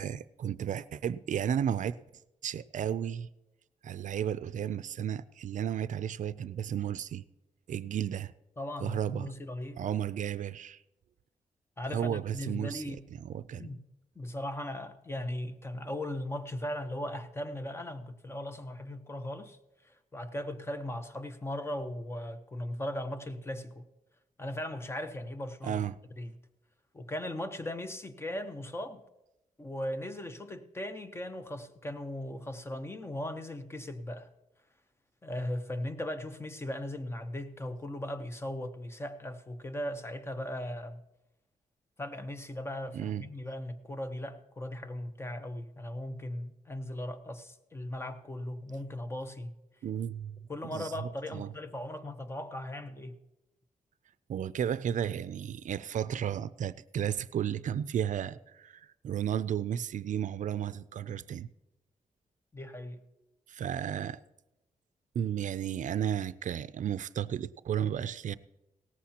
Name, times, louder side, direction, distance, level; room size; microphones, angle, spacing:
voice 1, 0.0-2.0 2.4-3.3 3.8-7.2 7.7-8.3 8.8-9.3 9.8-10.8 11.9-13.7 25.6-26.0 42.9-43.3 49.8-51.5 54.3-61.5 63.5-64.2 65.1-68.4, right 9 dB, 65° right, 0.4 m, -33 dB
voice 2, 8.6-9.8 11.8-13.1 13.6-13.8 14.2-19.6 19.8-23.8 24.4-25.8 26.2-26.3 26.9-29.0 29.6-34.3 35.2-41.0 42.0-49.5 50.5-53.2 62.5-63.0, left 1 dB, 20° left, 0.8 m, -38 dB
17.5 x 14.5 x 2.9 m
wide cardioid pair, 135°, 14 cm